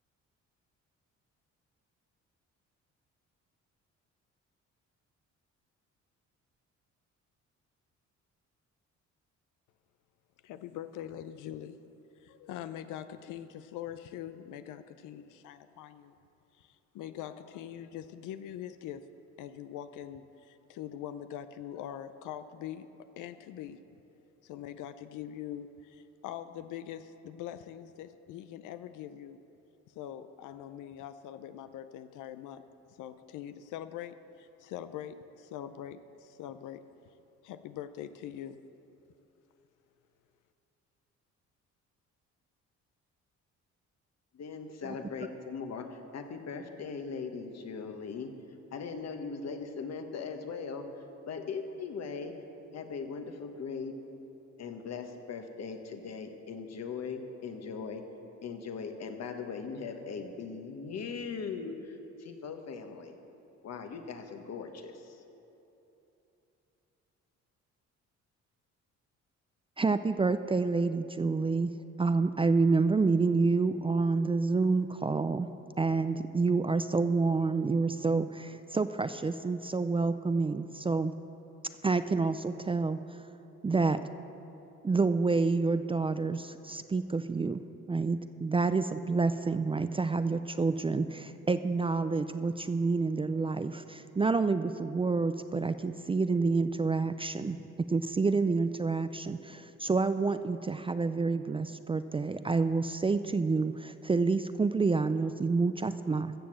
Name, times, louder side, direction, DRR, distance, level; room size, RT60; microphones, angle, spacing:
voice 1, 10.4-11.8 12.2-16.1 16.6-19.0 19.4-22.9 23.2-23.8 24.4-29.4 30.0-32.6 32.9-36.8 37.4-38.6, left 10 dB, 90° left, 11 dB, 0.5 m, -43 dB
voice 2, 44.3-48.3 48.7-52.3 52.7-54.0 54.6-58.0 58.4-63.2 63.6-65.2, left 5 dB, 60° left, 6 dB, 1.3 m, -39 dB
voice 3, 69.8-71.7 72.0-75.5 75.8-81.1 81.8-83.2 83.6-84.0 84.8-87.6 87.9-97.6 97.9-106.3, right 4 dB, 20° right, 11 dB, 0.4 m, -28 dB
14.5 x 6.8 x 7.4 m, 3.0 s
cardioid pair, 90°, 30 cm